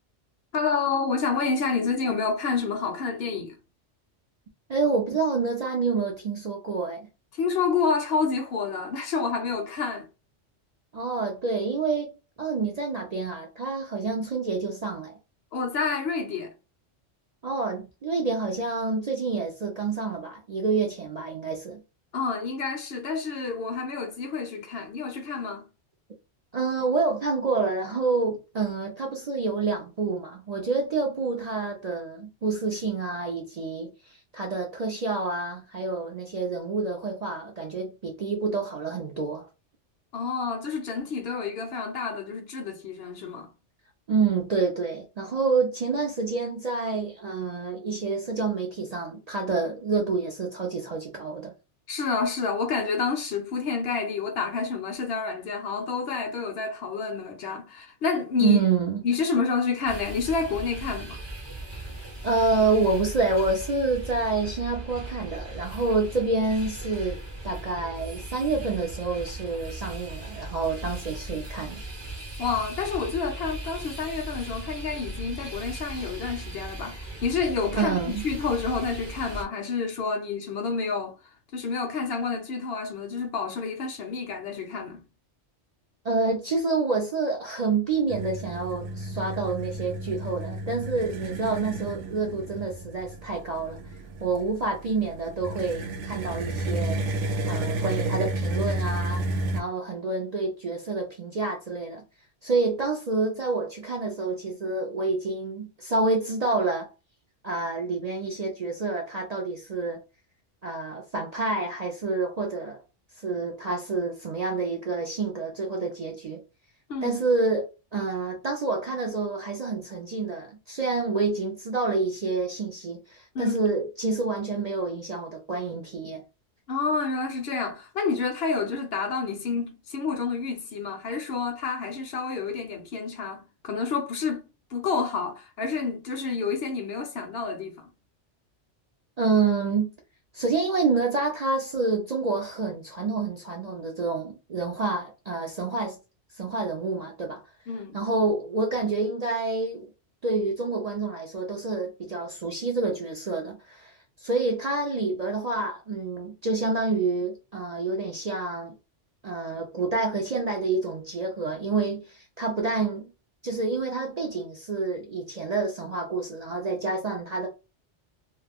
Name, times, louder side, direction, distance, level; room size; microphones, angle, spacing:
voice 1, 0.5-3.6 7.3-10.1 15.5-16.5 22.1-25.7 40.1-43.5 51.9-58.6 59.0-61.2 72.4-81.2 81.5-85.0 116.9-117.2 123.3-123.6 126.7-137.9 147.7-148.0, left 5 dB, 65° left, 0.7 m, -29 dB
voice 2, 4.7-7.1 10.9-12.1 12.4-15.2 17.4-21.8 26.5-33.9 34.3-39.4 44.1-51.5 58.4-59.0 62.2-67.2 67.4-71.8 77.7-78.2 86.0-93.8 94.2-97.0 97.4-99.2 99.5-102.0 102.4-106.9 107.4-110.0 110.6-112.8 113.2-116.4 117.0-126.2 139.2-139.9 140.3-146.0 146.4-147.4 147.9-149.9 150.2-158.7 159.2-163.1 163.4-167.5, right 4 dB, 50° right, 0.5 m, -28 dB
sound 1, 59.8-79.4, right 1 dB, 25° right, 0.8 m, -38 dB
sound 2, 88.1-99.6, right 1 dB, 80° right, 1.0 m, -32 dB
2.3 x 2.3 x 3.4 m
omnidirectional pair, 1.2 m